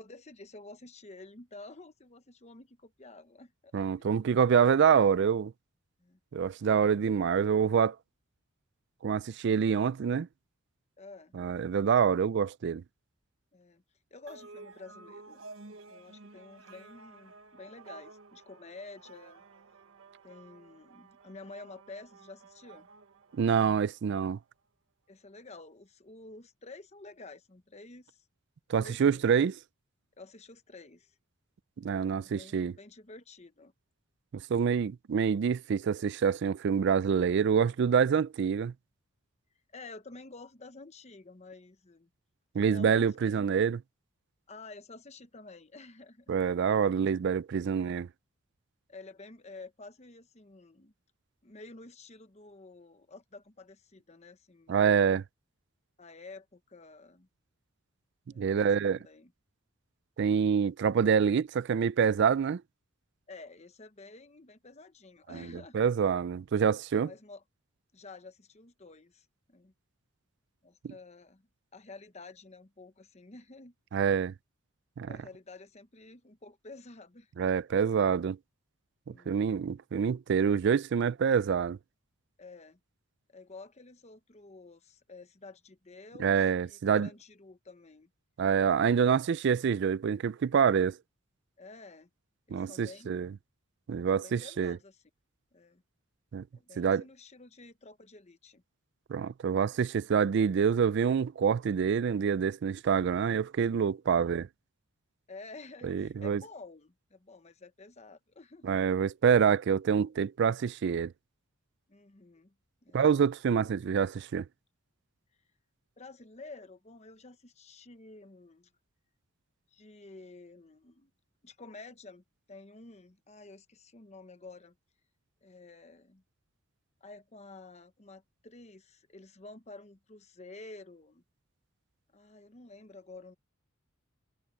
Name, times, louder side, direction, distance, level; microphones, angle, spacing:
voice 1, 0.0-4.4 6.0-6.2 11.0-11.3 13.5-13.8 14.1-15.4 15.9-19.4 20.2-22.9 25.1-28.2 28.8-29.4 30.2-31.1 32.2-33.7 39.7-42.1 42.7-43.5 44.5-46.8 47.7-48.1 48.9-50.9 51.4-54.8 56.0-57.3 58.3-59.3 63.3-65.9 67.0-67.4 67.9-69.7 70.6-73.7 75.1-77.3 77.9-78.0 79.1-79.4 82.4-82.8 83.3-88.1 91.6-92.1 92.5-93.3 94.1-95.0 95.5-95.8 96.6-98.6 104.1-104.3 105.3-108.7 111.9-112.5 112.8-113.1 113.6-113.7 116.0-118.7 119.7-121.1 121.4-124.7 125.4-126.2 127.0-131.2 132.1-133.4, left 3 dB, 30° left, 1.0 m, -50 dB
voice 2, 3.7-5.5 6.3-8.0 9.0-10.3 11.3-12.8 23.4-24.4 28.7-29.5 31.8-32.7 34.3-38.7 42.5-43.8 46.3-48.1 54.7-55.2 58.4-59.0 60.2-62.6 65.3-65.5 65.7-67.1 70.8-70.9 73.9-74.3 75.0-75.2 77.4-78.4 79.1-81.8 86.2-87.1 88.4-91.0 92.5-93.3 93.9-94.8 96.3-96.4 96.8-97.0 99.1-104.5 105.8-106.4 108.6-111.1 112.9-114.4, right 7 dB, 55° right, 0.3 m, -26 dB
sound 1, 14.3-24.1, right 3 dB, 80° right, 1.2 m, -52 dB
head